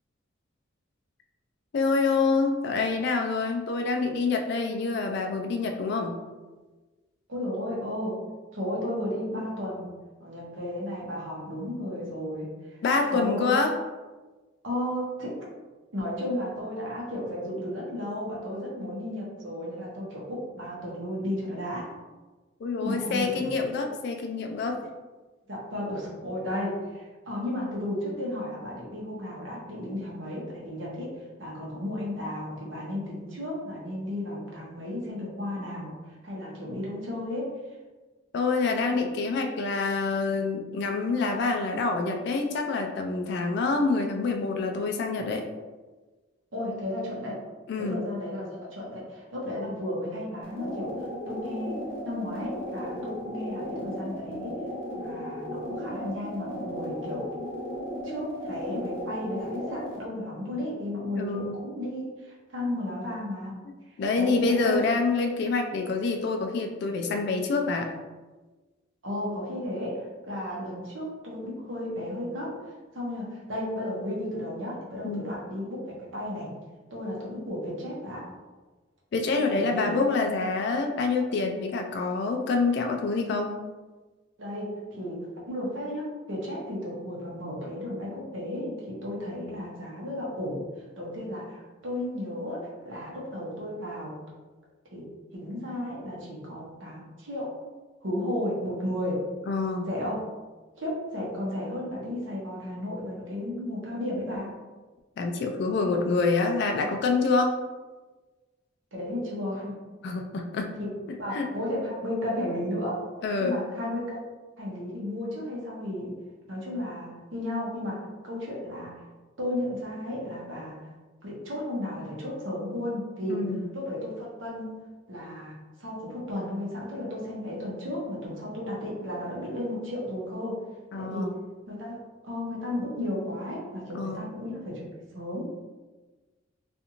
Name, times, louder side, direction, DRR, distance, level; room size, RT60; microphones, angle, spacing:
voice 1, 1.7-6.2 12.8-13.8 22.6-24.8 38.3-45.4 47.7-48.0 61.2-61.6 64.0-67.9 75.0-75.3 79.1-83.6 99.5-99.9 105.2-107.6 110.0-110.7 111.3-111.5 113.2-113.6 123.3-123.7 130.9-131.3 133.9-134.2, left 4 dB, 60° left, 4 dB, 0.3 m, -26 dB
voice 2, 7.3-8.2 8.5-12.8 13.1-13.6 14.6-15.4 15.9-21.9 22.8-23.5 25.5-36.0 36.2-37.5 46.5-47.4 47.8-50.9 51.3-54.5 54.9-57.4 58.0-63.6 64.1-64.8 69.0-72.6 72.9-76.5 76.9-78.3 79.5-79.9 84.4-90.6 91.0-94.2 94.9-95.0 95.3-97.5 98.0-99.2 99.9-100.2 100.8-104.5 105.9-106.0 108.9-109.8 110.8-110.9 111.2-113.0 113.4-114.2 114.6-116.1 116.5-119.0 119.4-120.9 121.2-123.4 123.7-124.7 125.1-130.6 130.9-131.3 131.7-132.0 132.2-135.5, left 1 dB, 80° right, -5 dB, 0.9 m, -34 dB
sound 1, 50.4-60.0, equal, 85° left, 0.7 m, -35 dB
2.5 x 2.5 x 2.8 m, 1.3 s
head